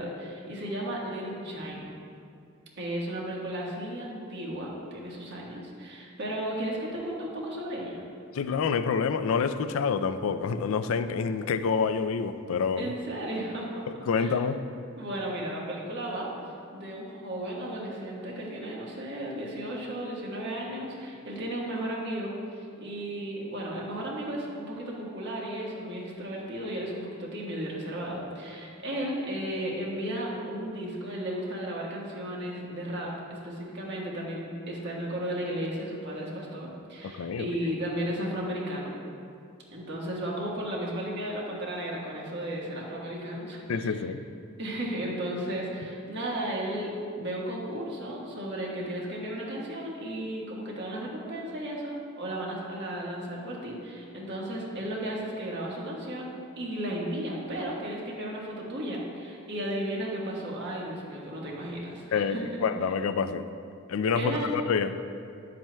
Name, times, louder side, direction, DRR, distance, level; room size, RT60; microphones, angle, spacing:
voice 1, 0.0-1.9 2.8-8.0 12.8-13.8 14.2-14.3 15.0-16.3 16.7-38.9 39.7-44.0 44.6-56.3 56.6-62.4 64.1-64.5, right 1 dB, 55° right, -3 dB, 1.4 m, -34 dB
voice 2, 8.3-12.9 14.1-14.6 37.0-37.5 43.7-44.2 62.1-63.5 63.9-64.9, left 5 dB, 80° left, 11 dB, 0.4 m, -27 dB
11.0 x 7.4 x 2.2 m, 2.4 s
head